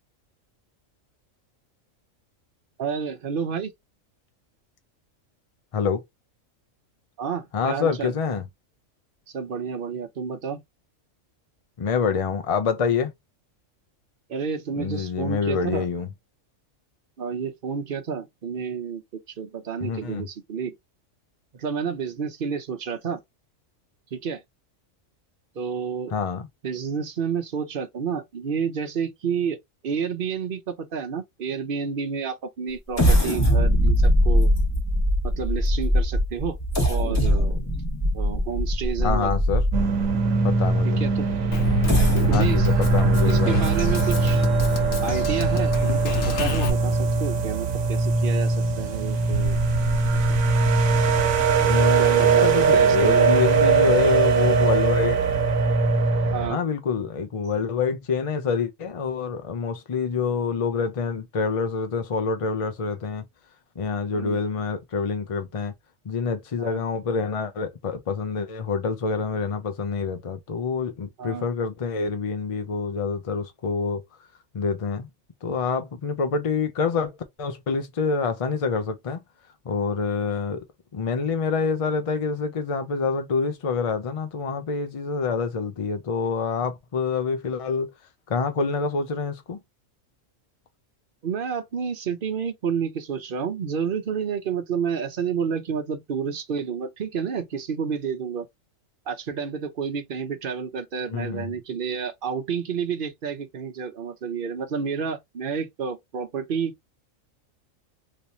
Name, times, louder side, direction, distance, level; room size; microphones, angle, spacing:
voice 1, 2.8-3.7 7.2-8.1 9.3-10.6 14.3-15.9 17.2-20.7 21.5-23.2 24.1-24.4 25.6-26.1 26.6-29.6 29.8-34.5 35.2-36.6 36.9-37.6 38.1-39.3 40.8-41.3 42.1-42.7 43.2-44.4 45.0-49.6 50.3-50.4 52.0-53.3 56.3-56.6 64.1-64.4 66.6-66.8 71.2-71.4 91.2-98.5 99.1-106.7, right 6 dB, 50° right, 0.8 m, -30 dB
voice 2, 5.7-6.0 7.5-8.4 11.8-13.1 14.8-16.1 19.8-20.2 26.1-26.5 39.0-39.6 40.4-41.0 42.3-43.7 51.6-55.2 56.5-63.2 63.8-65.7 66.1-74.0 74.5-75.1 75.4-79.2 79.7-80.6 80.9-87.9 88.3-89.6 101.1-101.5, left 5 dB, 60° left, 0.3 m, -26 dB
sound 1, 32.9-40.1 40.7-40.8 41.6-45.2 45.6-45.7 46.2-46.4, equal, 15° left, 1.3 m, -22 dB
sound 2, 39.7-56.5, right 4 dB, 80° right, 1.3 m, -21 dB
Drum kit, 41.5-46.7, equal, 75° left, 1.1 m, -27 dB
3.3 x 3.0 x 2.7 m
omnidirectional pair, 1.4 m